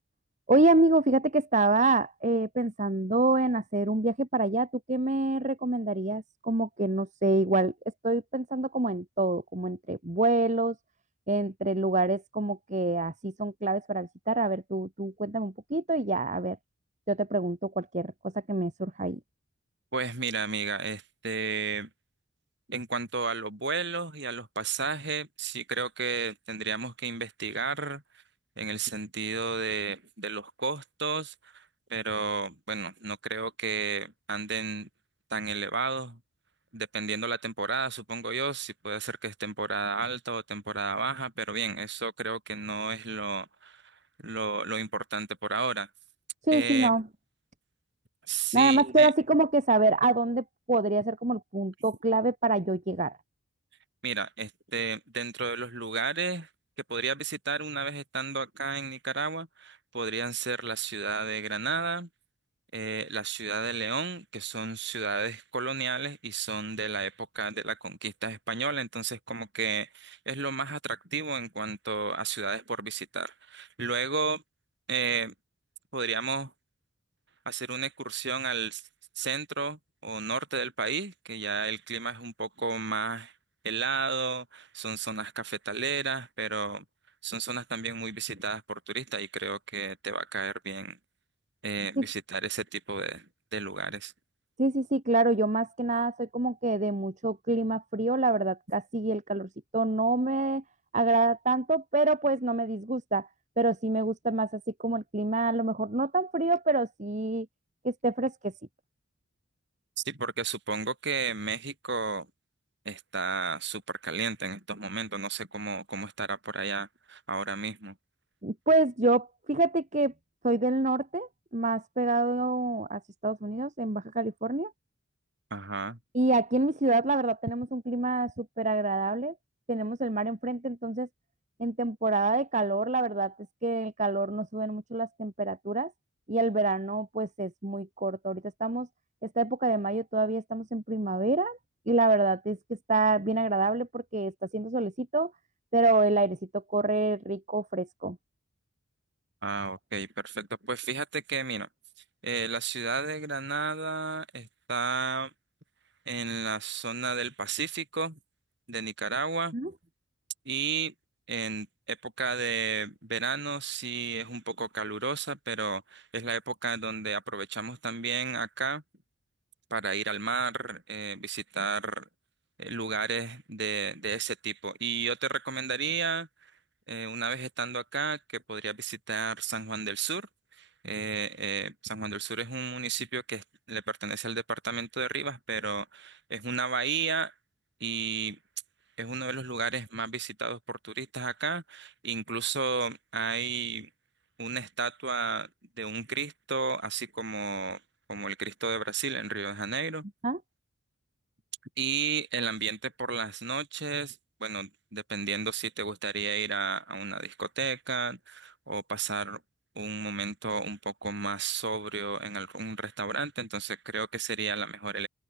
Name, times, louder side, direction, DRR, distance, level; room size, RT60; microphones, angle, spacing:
voice 1, 0.5-7.7 8.0-10.7 11.3-16.6 17.1-19.2 46.4-47.1 48.5-53.2 92.0-92.1 94.6-100.6 100.9-103.3 103.6-107.5 107.8-108.5 118.4-120.1 120.4-124.7 126.1-129.3 129.7-131.1 131.6-133.3 133.6-135.9 136.3-138.9 139.2-141.6 141.9-142.6 142.9-145.3 145.7-148.2 159.5-159.7 200.2-200.4, right 2 dB, 35° right, 1.5 m, -26 dB
voice 2, 19.9-21.9 22.7-28.0 28.6-31.6 31.9-34.9 35.3-36.2 36.7-43.8 44.2-45.9 46.5-46.9 48.3-49.1 54.0-56.5 56.9-62.1 62.7-74.4 74.9-75.3 75.9-76.5 77.5-78.8 79.2-83.3 83.6-86.8 87.2-91.0 91.6-93.2 93.5-94.1 110.1-112.3 112.8-117.9 125.5-126.0 149.4-151.7 152.2-155.3 156.1-158.2 158.7-159.6 160.5-160.9 161.3-168.8 169.7-172.0 172.6-176.3 176.9-180.3 180.6-187.3 187.8-188.4 189.0-193.9 194.4-195.5 195.8-197.8 198.1-200.0 201.8-209.4 209.8-215.1, right 4 dB, 55° right, 5.9 m, -32 dB
open air
head